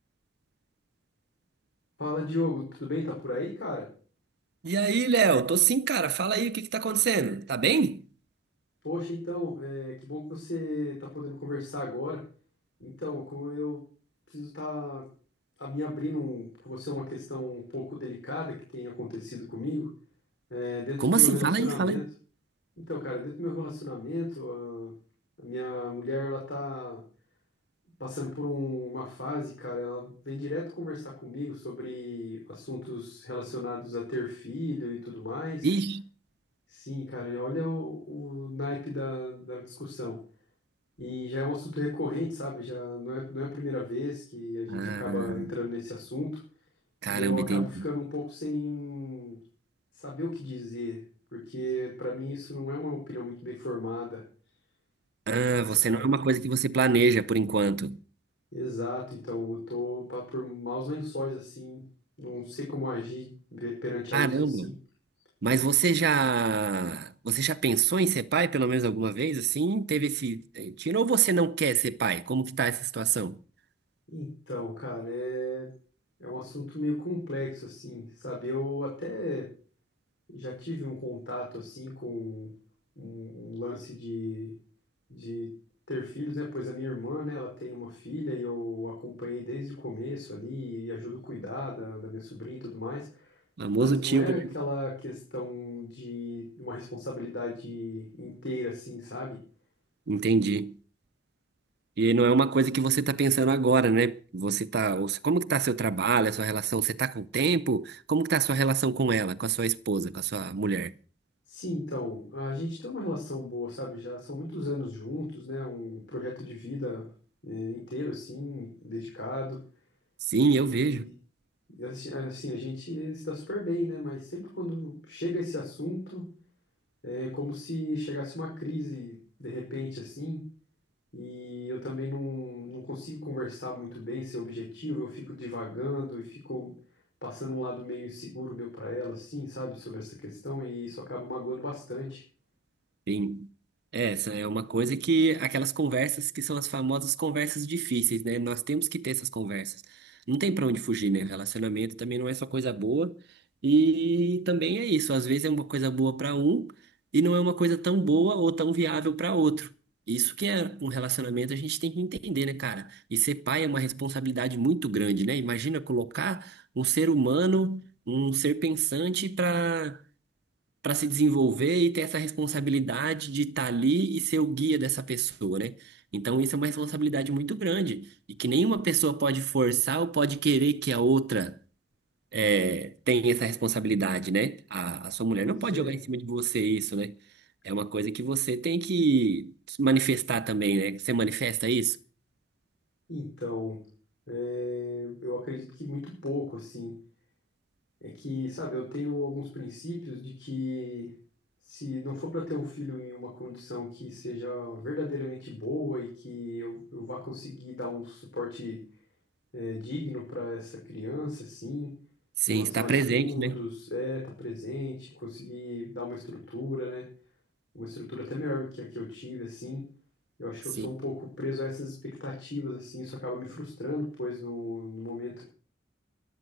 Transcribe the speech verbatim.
Fala, Diogo, tudo bem? Tá por aí, cara? E aí, Léo? Tô sim, cara. Fala aí, o que que tá acontecendo? Tá bem? Poxa, então, é, que bom que você tá podendo conversar agora. Então, como eu preciso estar a me abrindo com você uma questão um pouco delicada que tem acontecido comigo, é, dentro Como do meu assim? Fala aí, fala aí. relacionamento. Então, cara, dentro do meu relacionamento, a, a minha mulher, ela tá passando por um- uma fase, cara, ela vem direto conversar comigo sobre assuntos relacionados a ter filho e tudo mais. Ixi, Sim, cara, e olha o, o naipe da, da discussão. E já é um assunto recorrente, sabe? Já não é, não é a primeira vez que a gente acaba ah, entrando nesse assunto. E eu caramba, acabo entendi. ficando um pouco sem saber o que dizer, porque para mim isso não é uma opinião muito bem formada. Ah, você não é uma coisa que você planeja por enquanto. Exato, então eu tô pa- por maus lençóis, assim, não sei como agir perante a isso, Caramba. assim. Mas você já, você já pensou em ser pai pelo menos alguma vez assim? Teve esse eh, tiro ou você não quer ser pai? Como que tá essa situação? Então, cara, é, é um assunto meio complexo, assim, sabe? Eu até já tive um contato assim com um, um lance de, de ter filhos, né? Pois a minha irmã, né, ela tem uma filha e eu acompanhei desde o começo ali e ajudo a cuidar da, da minha sobrinha e tudo mais. Famoso Mas não tio. é aquela questão de uma responsabilidade inteira, assim, sabe? Entendi. E não é uma coisa que você está pensando agora, né? Você tá, ou se- como que tá seu trabalho, a sua relação? Você tá com tempo? Como que tá a sua relação com ela, com a sua esposa, com a sua mulher? Sim, então, a gente tem uma relação boa, sabe? Já são muitos anos juntos, né? Um projeto de vida eh, inteiro, assim, dedicado. Sim, eu vejo. E, e assim, assim, a gente está super bem, né? Mas sempre quando chega esse assunto, é como se chegasse uma crise de repente, assim, e eu também não, não consigo conversar muito bem, ser objetivo, eu fico divagando e fico passando um lado meio inseguro meu para ela, assim, sabe, sobre essa questão, e isso acaba magoando bastante. Sim. É, essa é uma coisa que aquelas conversas que são as famosas conversas difíceis, né? Nós temos que ter essas conversas. Não tem pra onde fugir, né? Relacionamento também não é só coisa boa. E também é isso, às vezes é uma coisa boa pra um e não é uma coisa tão boa ou tão viável pra outro. Isso que é um relacionamento, a gente tem que entender, né, cara? E ser pai é uma responsabilidade muito grande, né? Imagina colocar um ser humano, um ser pensante pra para se desenvolver e ter essa responsabilidade de estar ali e ser o guia dessa pessoa, né? Então isso é uma responsabilidade muito grande e que nenhuma pessoa pode forçar ou pode querer que a outra é, tenha essa responsabilidade, né? A, a sua mulher não Pois pode jogar em é. cima de você isso, né? É uma coisa que você tem que manifestar também, né? Você manifesta isso? Então, é, eu acredito que muito pouco, assim. É que, sabe, eu tenho alguns princípios de que se não for para ter um filho em uma condição que seja verdadeiramente boa e que eu, eu vá conseguir dar um suporte é, digno para essa criança, assim, em Sim, está relação a presente, né? estudos, é, tá presente, conseguir dar uma estrutura, né? Uma estrutura até melhor do que a que eu tive, assim. Eu acho que eu sou um Sim. pouco preso a essas expectativas, assim, isso acaba me frustrando, pois no, no momento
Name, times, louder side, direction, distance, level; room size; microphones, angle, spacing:
voice 1, 2.0-3.9 8.8-12.2 12.8-13.8 14.3-15.0 15.6-19.9 20.5-22.0 22.9-24.9 25.4-27.0 28.0-35.7 36.7-40.2 41.0-46.4 47.1-49.4 49.9-51.0 51.3-54.2 55.4-55.6 55.9-56.1 58.5-61.8 62.2-64.7 74.1-75.7 76.2-79.5 80.3-82.5 83.0-84.5 85.1-85.5 85.9-93.3 93.7-99.4 111.5-117.1 117.4-119.6 120.5-121.1 121.8-126.2 127.0-130.4 131.1-136.7 137.2-142.2 185.5-186.0 193.1-193.8 194.3-196.9 198.0-201.1 201.6-208.8 209.5-211.9 212.5-217.1 217.7-219.8 220.4-225.4, left 2 dB, 70° left, 5.6 m, -35 dB
voice 2, 4.6-8.0 21.0-22.0 35.6-36.0 44.7-45.4 47.0-47.8 55.3-58.0 64.1-64.7 65.4-73.4 93.6-94.5 100.1-100.7 102.0-110.9 120.3-121.0 143.1-143.5 143.9-149.8 150.0-153.1 153.6-156.7 157.1-159.7 160.1-170.0 170.8-175.7 176.1-178.1 178.4-181.5 182.3-187.1 187.6-192.0 212.4-213.6 220.8-220.9, right 4 dB, 65° right, 0.6 m, -26 dB
14.0 x 11.5 x 6.4 m
head